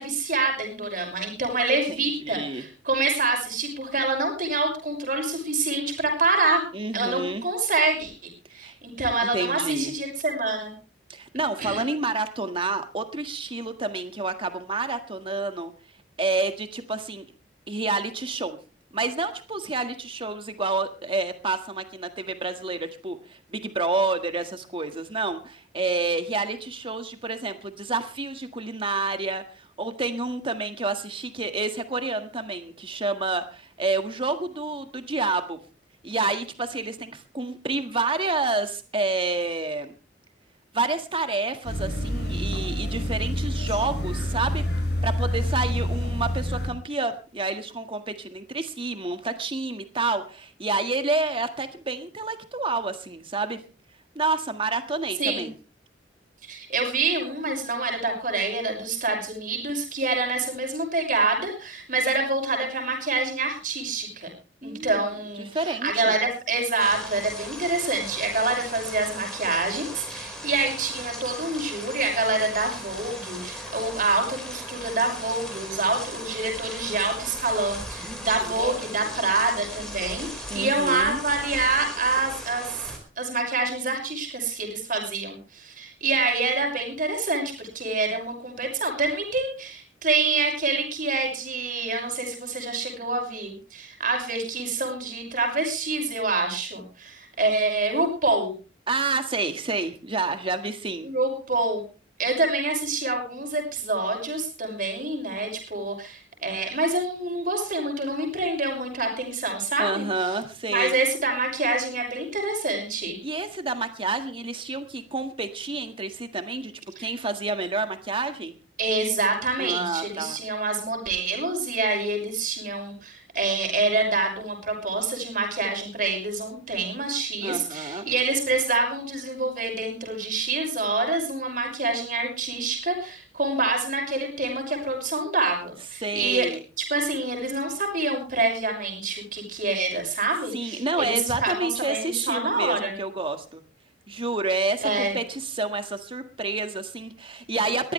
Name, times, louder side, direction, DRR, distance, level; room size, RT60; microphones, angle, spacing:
voice 1, 0.0-6.6 6.9-8.1 8.5-10.7 11.6-11.8 55.2-55.5 56.4-64.3 64.6-82.9 83.2-98.5 101.0-101.8 102.2-110.0 110.7-113.2 117.0-117.1 118.8-136.5 136.8-142.9 144.8-145.1, right 3 dB, 50° right, 3 dB, 6.0 m, -26 dB
voice 2, 1.9-2.7 6.7-7.4 8.5-8.8 9.3-9.9 11.1-15.7 16.2-17.2 17.7-18.6 18.9-35.6 36.0-39.9 40.7-44.6 45.0-53.6 54.2-55.5 64.6-65.0 65.4-66.2 80.5-81.2 98.9-101.1 109.8-110.9 113.2-116.7 117.0-118.5 119.6-120.4 127.4-128.1 136.0-136.6 140.5-143.6 144.1-147.9, right 3 dB, 30° right, 8 dB, 1.7 m, -29 dB
sound 1, 41.6-46.7, equal, 70° left, 7.7 m, -27 dB
sound 2, 66.8-83.0, equal, 5° left, 4.7 m, -38 dB
21.0 x 15.0 x 3.2 m, 0.33 s
head